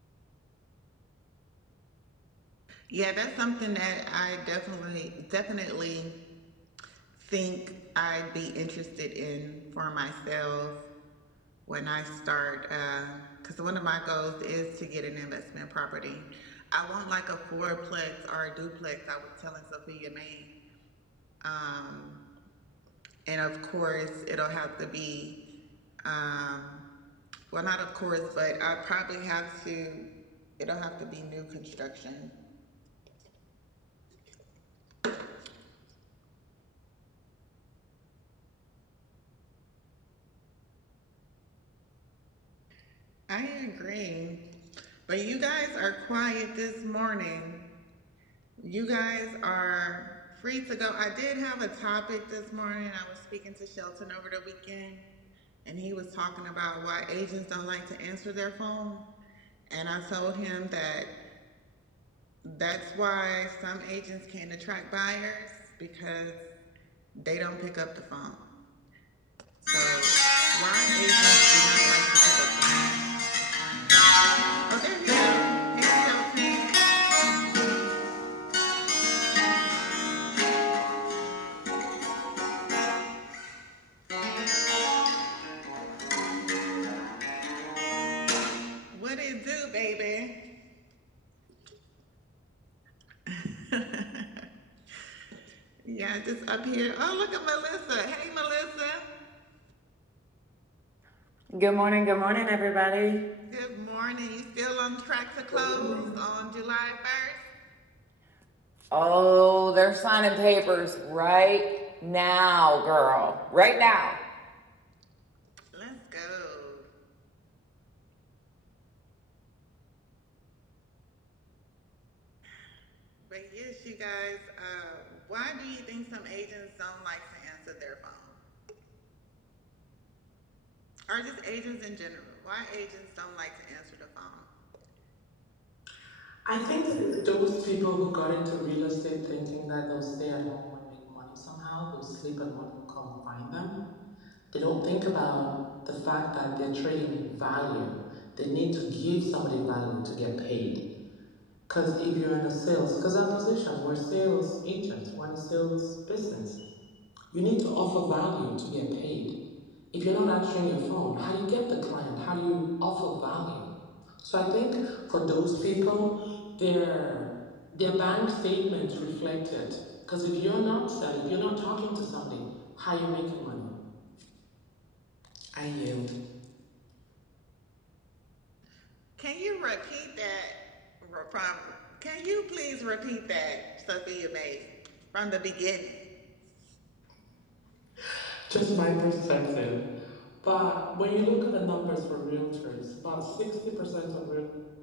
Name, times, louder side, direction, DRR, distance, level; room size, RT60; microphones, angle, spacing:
voice 1, 2.7-6.2 6.8-10.8 11.7-20.5 21.4-22.2 23.3-25.3 26.0-26.8 27.5-30.1 30.6-32.3 35.0-35.5 43.3-44.4 44.7-47.6 48.6-55.0 55.7-59.0 59.7-61.1 62.4-65.5 65.8-66.4 67.1-68.4 69.7-70.2 70.5-73.0 74.5-76.7 88.9-90.4 93.3-94.5 94.9-99.1 103.5-107.4 115.7-116.8 122.4-122.8 123.3-128.3 131.1-134.4 179.2-180.6 181.0-181.8 182.0-184.7 185.1-186.0, right 3 dB, 65° right, 6 dB, 1.9 m, -34 dB
sound 1, 69.7-83.0 83.3-83.5 84.1-88.5, left 2 dB, 55° left, 7.5 m, -24 dB
voice 2, 101.5-103.3 108.9-111.7 112.0-114.2, right 2 dB, 15° right, 5 dB, 1.9 m, -23 dB
voice 3, 105.5-106.1 135.9-143.8 144.5-145.6 145.9-148.0 148.4-150.7 151.7-156.7 157.3-159.3 159.9-163.7 164.2-167.3 167.7-169.8 170.1-172.5 172.8-173.7 175.5-176.2 188.0-194.4, left 1 dB, 80° left, 2 dB, 8.0 m, -30 dB
28.0 x 27.0 x 7.5 m, 1.4 s
head